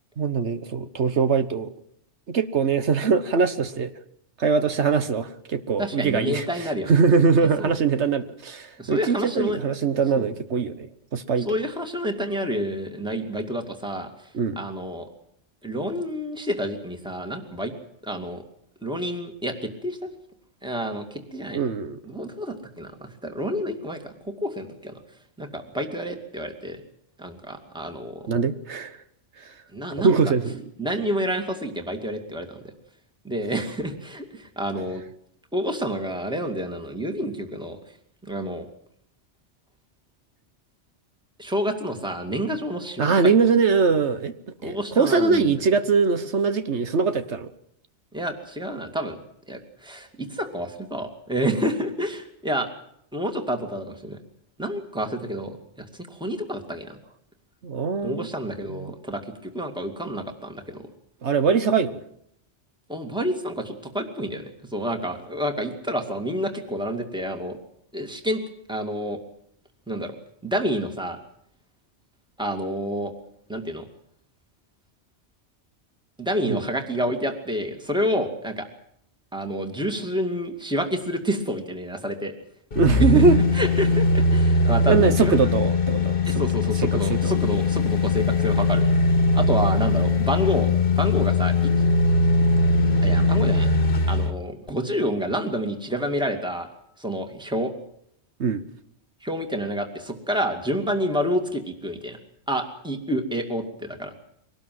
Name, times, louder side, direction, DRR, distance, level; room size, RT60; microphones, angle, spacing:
voice 1, 0.2-1.7 2.3-3.9 4.4-11.5 14.3-14.6 21.5-22.0 28.3-29.0 29.4-29.5 30.0-30.6 43.0-44.3 44.6-47.5 57.6-58.3 58.8-58.9 61.2-62.0 76.4-76.6 82.7-83.4 84.9-86.4 86.8-87.3 98.4-98.6, right 5 dB, 70° right, 10 dB, 1.4 m, -22 dB
voice 2, 5.8-6.9 7.6-7.7 8.8-9.6 10.2-10.3 11.4-14.1 14.6-15.1 15.6-17.7 18.0-18.4 18.8-20.1 20.6-21.6 22.0-24.9 25.4-26.8 27.2-28.3 29.7-30.1 30.8-32.6 33.2-35.0 35.5-37.8 38.2-38.7 41.4-43.3 44.6-45.5 48.1-49.2 49.5-52.7 53.1-54.2 54.6-55.6 55.9-57.0 58.0-60.8 62.9-67.6 67.9-68.4 68.7-69.2 69.9-70.1 70.4-71.2 72.4-73.1 73.5-73.9 76.2-78.7 79.3-82.3 83.0-83.2 83.5-85.4 86.3-88.9 89.3-91.7 93.0-93.7 94.1-96.7 97.0-97.7 99.2-102.2 102.5-104.1, equal, 5° right, 4 dB, 2.3 m, -29 dB
sound 1, 82.7-94.3 94.7-94.8, left 2 dB, 50° left, 1.8 m, -20 dB
23.0 x 18.5 x 7.8 m, 0.71 s
omnidirectional pair, 1.2 m